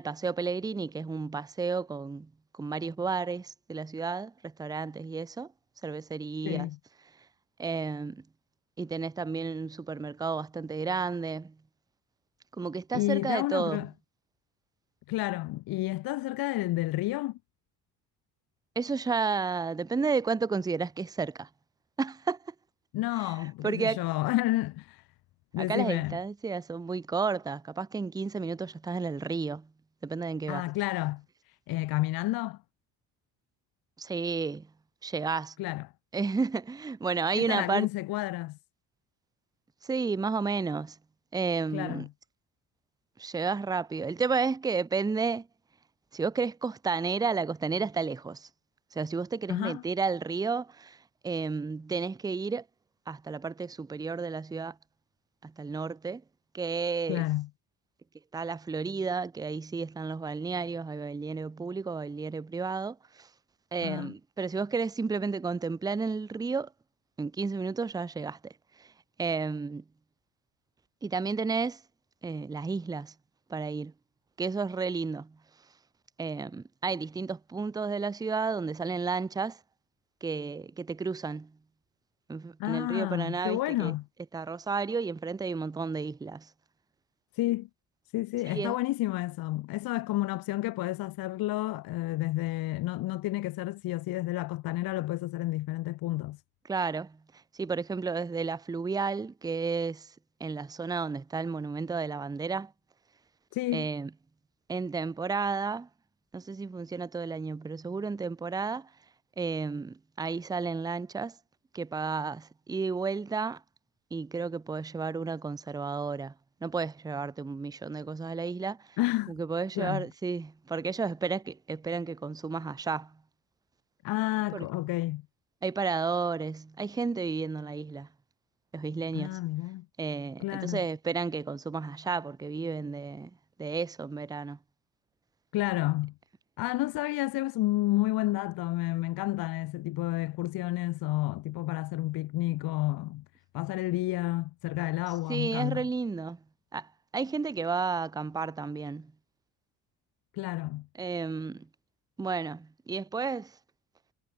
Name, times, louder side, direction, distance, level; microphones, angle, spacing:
voice 1, 0.0-5.5 5.8-6.7 7.6-8.2 8.8-11.5 12.6-13.9 18.8-21.5 22.0-22.5 23.2-23.3 23.6-24.0 25.6-29.7 30.0-30.6 34.0-34.7 35.0-35.6 36.1-37.9 39.8-41.0 41.3-42.1 43.2-45.5 46.1-48.5 48.9-52.6 53.1-54.8 55.4-56.2 56.5-57.2 58.3-63.3 63.7-66.7 67.2-68.5 68.8-68.9 69.2-69.8 71.0-71.8 72.2-73.1 73.5-73.9 74.4-75.4 76.2-79.6 80.2-81.5 82.3-83.9 84.3-86.5 88.5-88.8 96.7-97.2 97.5-100.1 100.4-102.7 103.7-104.1 104.7-105.9 106.3-108.9 109.4-111.4 111.7-113.6 114.1-116.3 116.6-119.0 119.3-123.2 124.5-124.7 125.6-128.1 128.7-129.4 130.0-133.3 133.6-134.6 145.3-146.4 146.7-149.1 151.0-151.7 152.2-153.6, right 4 dB, 10° right, 0.5 m, -32 dB
voice 2, 6.4-6.8 12.9-13.9 15.1-17.4 22.9-25.0 25.5-26.2 30.5-31.2 31.7-32.6 35.6-35.9 37.3-38.6 41.7-42.1 49.5-49.8 57.1-57.5 63.8-64.1 82.6-84.1 87.4-87.7 88.1-96.4 103.5-103.9 119.0-119.4 119.8-120.1 124.0-125.2 129.1-129.9 130.4-130.8 135.5-136.1 136.6-143.2 143.5-145.9 150.3-150.9, left 17 dB, 55° left, 0.6 m, -30 dB
cardioid pair, 130°, 42 cm